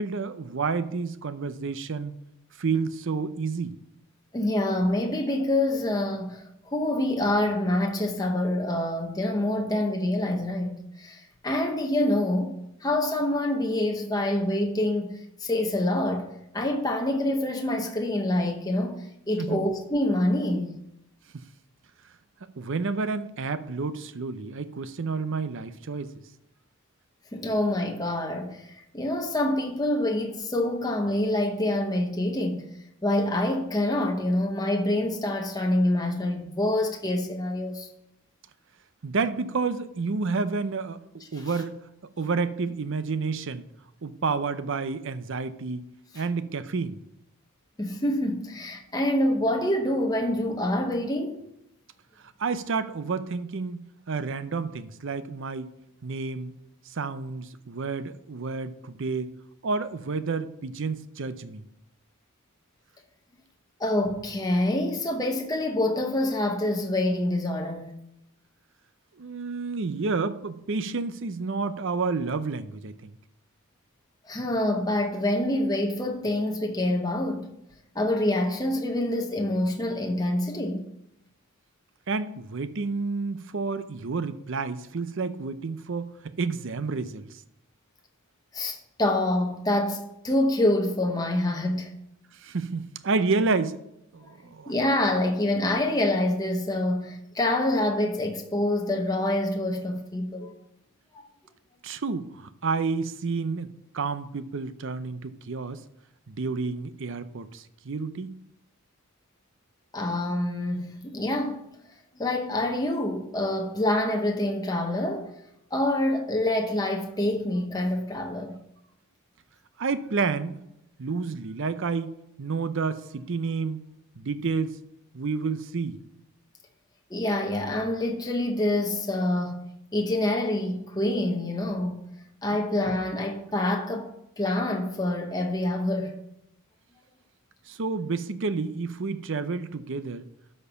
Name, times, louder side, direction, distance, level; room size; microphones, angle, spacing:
voice 1, 0.0-2.1 2.6-3.7 19.4-19.6 22.4-26.2 39.0-41.0 41.3-41.8 42.2-43.7 44.0-47.0 52.4-53.8 54.1-55.7 56.0-56.5 56.9-59.3 59.6-61.7 69.2-73.1 82.1-87.4 92.3-93.8 94.1-94.7 101.8-103.7 103.9-105.8 106.3-108.4 119.8-120.6 121.0-123.8 124.2-124.8 125.1-126.0 137.7-140.3, right 4 dB, 60° right, 0.6 m, -30 dB
voice 2, 4.3-16.3 16.5-20.8 27.3-32.7 33.0-37.9 41.3-41.5 46.1-46.2 47.8-51.4 63.8-67.9 74.2-77.5 77.9-80.8 88.5-91.9 94.2-94.3 94.7-100.5 101.1-101.2 109.9-111.7 112.2-115.3 115.7-118.6 127.1-132.0 132.4-136.2, left 1 dB, 15° left, 0.8 m, -26 dB
12.0 x 4.4 x 5.6 m
head